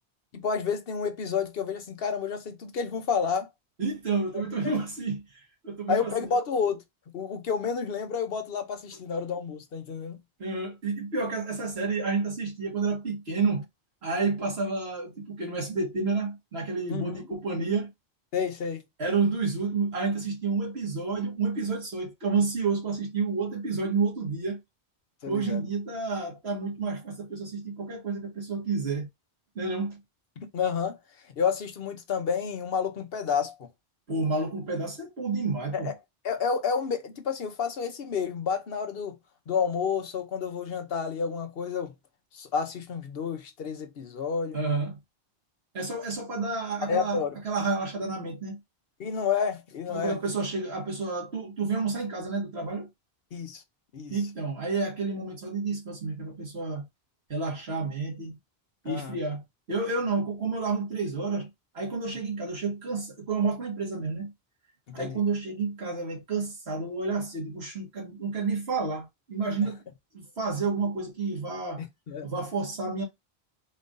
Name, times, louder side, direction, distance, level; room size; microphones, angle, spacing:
voice 1, 0.3-3.5 4.3-4.4 5.9-6.8 7.1-10.2 16.9-17.1 18.3-18.8 25.2-25.7 30.4-31.0 31.4-33.7 35.7-35.9 36.2-39.2 39.5-41.9 42.3-44.6 46.8-47.4 49.0-50.2 53.3-53.6 53.9-54.2 58.9-59.2 64.9-65.2 71.8-72.3, left 6 dB, 65° left, 1.0 m, -30 dB
voice 2, 3.8-6.3 10.4-13.7 14.0-17.9 19.0-24.6 25.3-29.1 29.6-30.0 34.1-35.9 44.5-45.0 45.7-48.6 49.9-52.9 54.1-56.9 57.3-58.4 58.8-59.4 59.7-61.5 61.7-64.3 64.9-69.8 70.1-71.8 72.2-73.0, right 4 dB, 75° right, 2.0 m, -30 dB
4.3 x 2.6 x 3.7 m
omnidirectional pair, 1.1 m